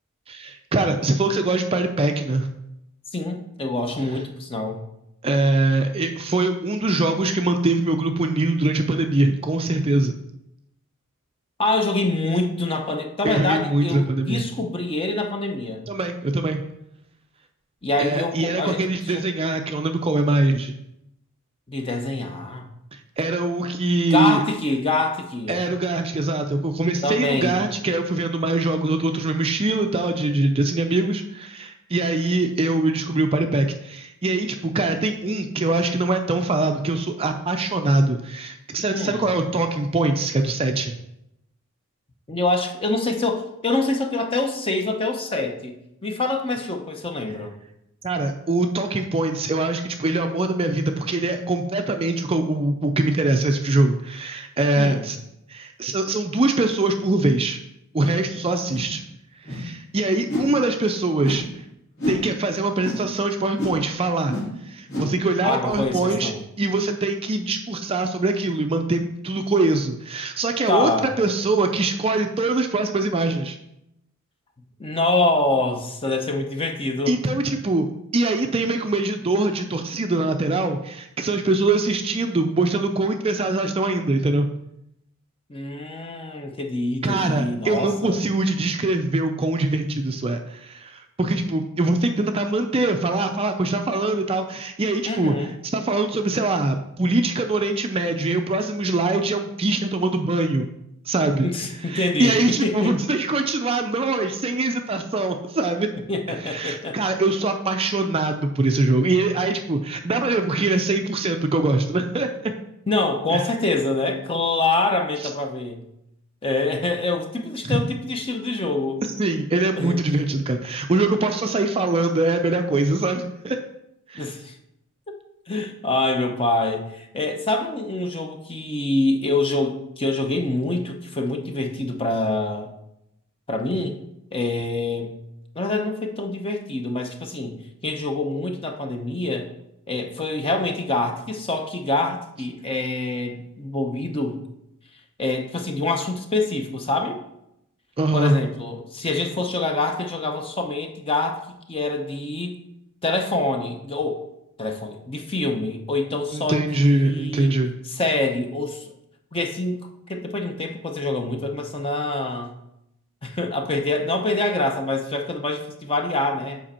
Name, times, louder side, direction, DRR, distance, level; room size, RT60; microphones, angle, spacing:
voice 1, 0.3-2.5 5.2-10.2 13.2-14.4 15.9-16.6 18.0-20.7 23.2-24.4 25.5-41.0 48.0-55.2 55.5-57.6 57.9-59.0 59.5-61.5 62.1-64.3 64.7-66.3 66.6-70.9 71.2-73.6 77.1-77.9 78.1-84.5 87.0-95.4 95.7-100.7 101.1-101.5 101.8-105.9 106.4-112.5 113.3-113.4 117.7-117.8 119.2-123.6 124.1-124.3 148.0-148.4 156.3-157.7, right 2 dB, 25° right, 6 dB, 0.4 m, -23 dB
voice 2, 3.1-4.9 11.6-15.8 17.8-19.2 21.7-22.7 24.1-25.6 27.0-27.6 38.9-39.3 42.3-47.5 54.8-55.1 65.4-66.4 70.7-71.1 74.8-77.2 85.5-88.2 95.1-95.5 101.4-103.0 106.1-107.0 112.9-115.8 116.4-119.0 119.7-120.0 124.1-124.5 125.5-132.7 133.5-134.0 134.3-135.1 135.5-139.5 139.9-144.4 145.2-147.2 148.1-152.6 153.0-154.2 154.6-157.5 157.9-158.9 159.3-162.5 163.2-166.6, left 2 dB, 25° left, 4 dB, 0.8 m, -25 dB
sound 1, 58.0-58.2 58.7-58.9 59.4-59.7 60.3-60.6 61.2-61.5 62.0-62.2 62.8-63.1 63.5-63.8 64.3-64.5 64.9-65.2 65.7-65.8, left 1 dB, 50° left, 2.7 m, -29 dB
7.6 x 5.3 x 4.3 m, 0.81 s
head